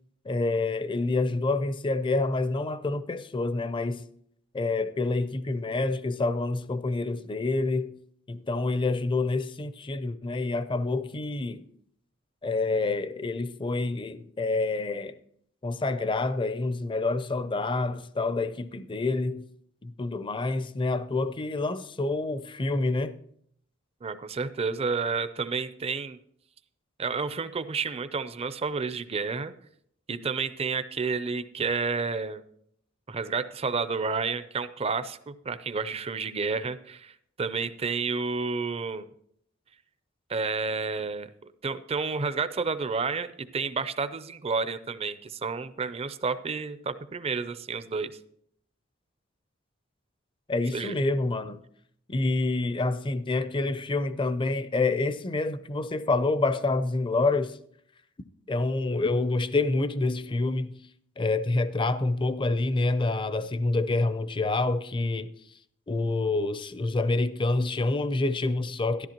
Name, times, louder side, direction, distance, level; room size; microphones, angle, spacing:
voice 1, 0.2-4.0 4.5-7.9 8.3-11.6 12.4-15.1 15.6-19.4 19.8-23.1 50.5-51.6 52.1-57.6 58.5-60.8 61.2-65.3 65.9-69.1, left 3 dB, 25° left, 0.5 m, -27 dB
voice 2, 24.0-26.2 27.0-29.5 30.1-32.4 33.1-39.1 40.3-41.3 41.6-48.1 50.7-50.9, right 4 dB, 30° right, 0.5 m, -30 dB
13.0 x 11.5 x 2.9 m
head